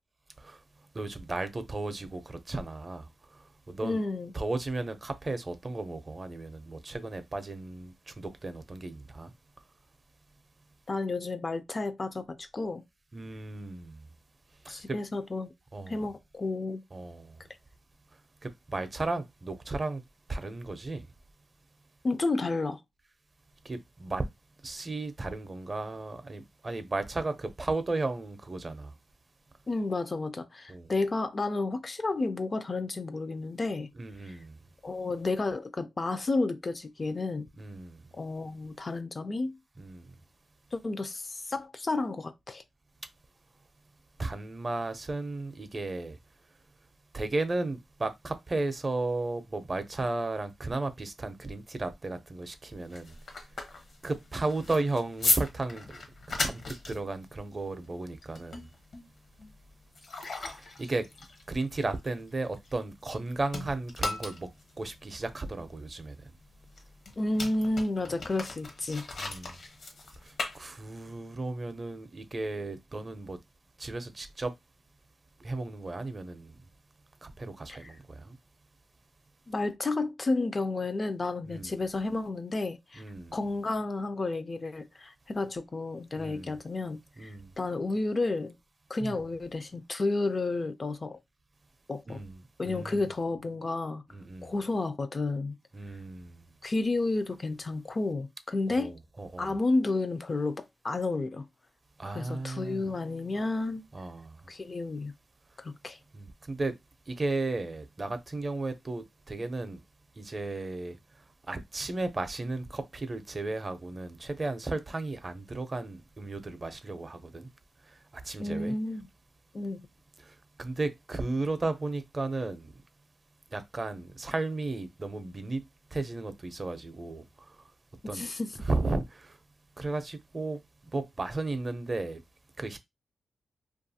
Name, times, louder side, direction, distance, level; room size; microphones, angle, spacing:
voice 1, 0.9-3.1 3.7-4.0 4.3-9.3 13.1-14.0 14.7-14.8 15.7-16.0 16.9-17.3 18.4-20.0 20.3-21.0 23.6-24.2 24.6-28.9 30.7-30.9 34.0-34.5 37.6-38.0 39.8-40.1 44.2-46.2 47.1-53.1 54.0-56.0 56.4-56.6 56.9-58.6 60.5-61.0 61.5-64.5 64.8-66.2 69.2-69.6 70.5-73.4 73.8-74.5 75.4-76.5 77.2-78.4 81.4-81.7 83.0-83.4 86.1-86.6 87.2-87.5 89.0-89.2 92.1-92.4 92.6-93.1 94.1-94.5 95.7-96.4 98.7-99.5 102.0-102.9 103.9-104.3 106.1-106.7 107.1-109.8 110.2-111.0 111.5-117.5 118.2-118.8 120.6-122.7 123.5-125.6 125.9-127.2 128.1-128.2 128.6-129.4 129.8-130.6 130.9-132.2 132.6-132.8, right 2 dB, 35° right, 0.5 m, -34 dB
voice 2, 3.8-4.3 10.9-12.8 14.7-15.5 15.9-16.8 22.0-22.8 29.7-33.9 34.3-34.4 34.8-37.5 38.1-39.6 40.7-42.6 67.2-69.1 77.7-78.0 79.5-83.0 83.3-88.6 88.9-91.2 91.9-92.2 92.6-94.0 94.4-95.6 96.6-99.0 99.4-101.4 102.1-103.8 104.5-105.1 105.6-106.0 118.4-119.1 119.5-119.9 128.0-128.5, left 2 dB, 40° left, 0.3 m, -31 dB
sound 1, 52.7-63.2 63.5-71.2, left 2 dB, 65° left, 0.7 m, -37 dB
2.5 x 2.3 x 2.7 m
cardioid pair, 80°, 0 cm